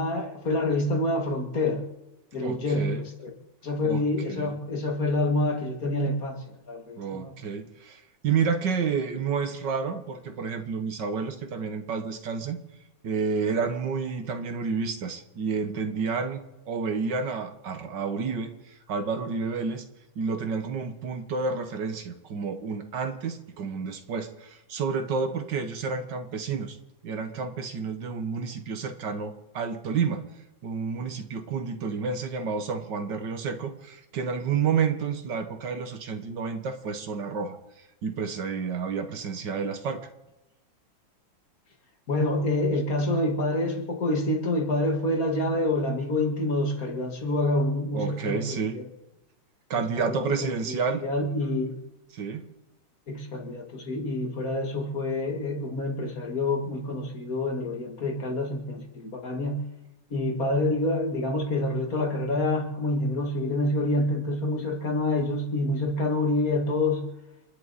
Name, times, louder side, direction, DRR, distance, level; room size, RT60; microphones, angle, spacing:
voice 1, 0.0-1.8 2.3-3.3 3.6-7.3 42.1-48.8 50.1-51.8 53.1-59.6 60.1-67.1, left 2 dB, 45° left, 3 dB, 2.2 m, -27 dB
voice 2, 2.4-3.0 3.8-4.0 4.3-4.6 7.0-12.6 13.0-16.4 16.7-19.8 20.2-26.8 27.0-30.2 30.6-37.6 38.0-40.1 47.9-48.8 49.7-51.0 52.1-52.4, right 5 dB, 65° right, 8 dB, 1.7 m, -30 dB
29.5 x 10.5 x 4.1 m, 0.98 s
omnidirectional pair, 2.2 m